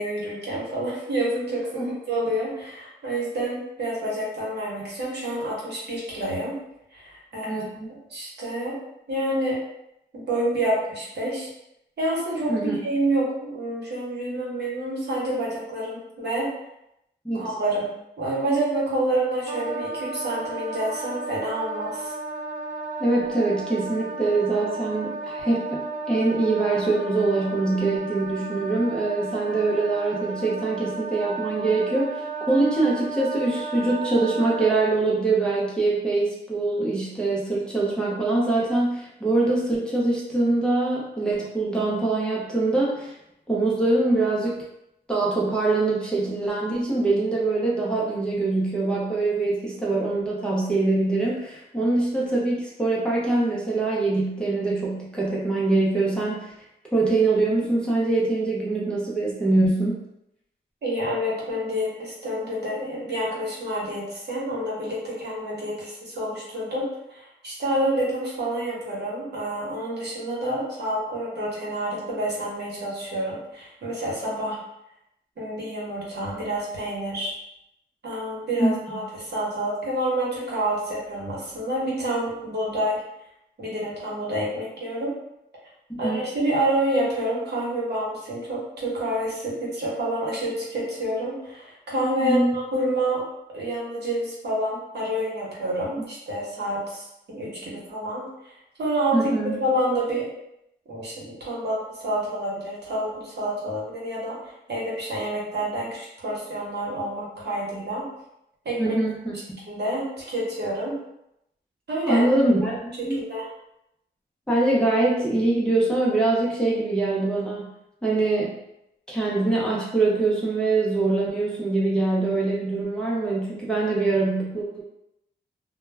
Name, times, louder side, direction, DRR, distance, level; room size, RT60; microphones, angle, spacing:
voice 1, 0.0-6.5 6.9-7.6 8.1-8.7 9.1-9.6 10.1-11.5 12.0-16.5 17.3-17.9 18.2-22.1 60.8-74.6 75.4-77.3 78.0-83.0 83.6-85.1 86.0-93.2 93.5-98.5 98.8-99.3 99.6-100.3 100.9-108.0 108.6-108.9 109.7-110.9 111.9-112.2 113.1-113.4, right 1 dB, 65° right, -5 dB, 1.0 m, -28 dB
voice 2, 7.5-7.9 12.5-12.8 17.2-17.5 23.0-25.8 26.1-43.1 43.5-44.6 45.1-56.5 56.9-60.0 78.6-79.0 85.9-86.3 92.2-92.5 99.1-99.6 108.8-109.3 112.1-113.2 114.5-117.7 118.0-118.5 119.1-124.8, right 2 dB, 5° left, -6 dB, 0.6 m, -23 dB
Wind instrument woodwind instrument, 19.5-34.7, right 3 dB, 40° right, 0.4 m, -33 dB
2.2 x 2.1 x 3.3 m, 0.83 s
wide cardioid pair, 100°, 19 cm